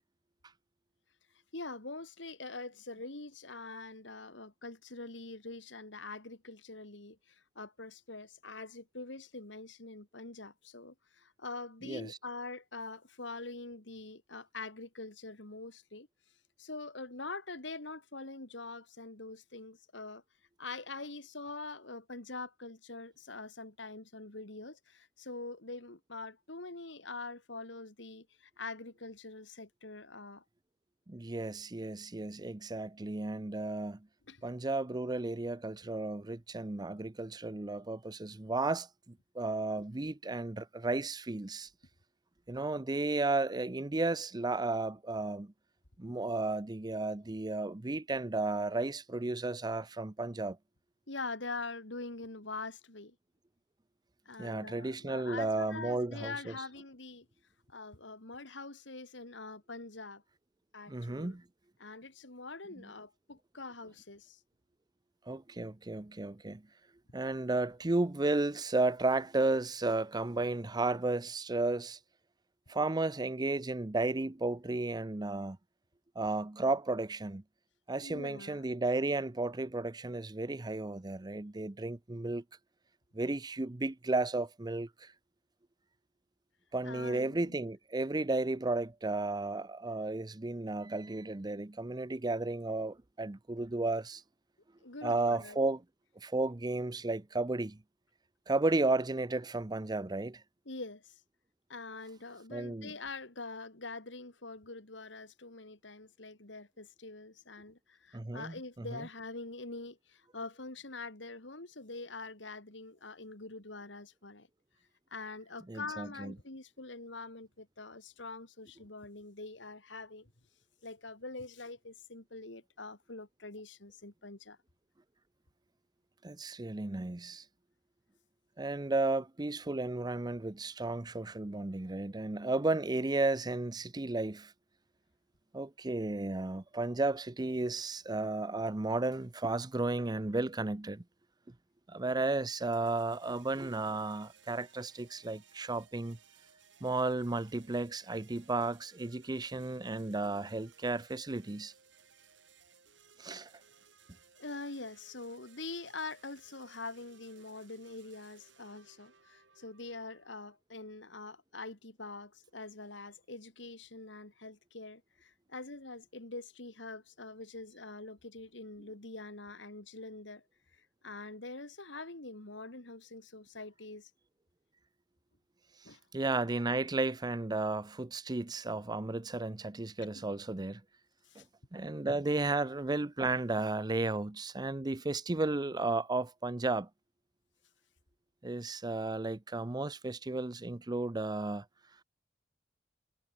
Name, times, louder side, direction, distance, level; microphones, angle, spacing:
voice 1, 1.5-16.1 16.6-20.2 20.6-30.4 34.3-34.5 51.1-53.2 54.2-57.3 57.7-60.2 60.7-61.3 61.8-64.4 78.0-78.6 86.8-87.7 94.8-95.6 100.7-101.2 101.7-114.5 115.1-120.3 120.8-124.6 154.4-170.4 170.7-174.1 175.8-176.0 180.1-180.2 181.2-181.5, left 3 dB, 70° left, 2.9 m, -44 dB
voice 2, 11.8-12.2 31.1-34.1 34.4-41.7 42.5-45.5 46.0-50.6 54.4-56.5 60.9-61.4 62.8-62.9 65.3-66.6 67.1-72.0 72.7-75.6 76.2-77.4 77.9-82.4 83.1-85.1 86.7-94.2 95.0-95.8 96.2-97.8 98.5-100.4 102.5-102.9 108.1-109.0 115.7-116.3 126.2-127.4 128.6-134.5 135.5-141.0 141.9-146.2 146.8-151.7 153.2-153.5 176.1-180.8 181.4-181.5 181.7-186.9 188.4-191.6, right 2 dB, 20° right, 0.7 m, -33 dB
sound 1, 142.6-160.6, right 6 dB, 75° right, 6.1 m, -63 dB
head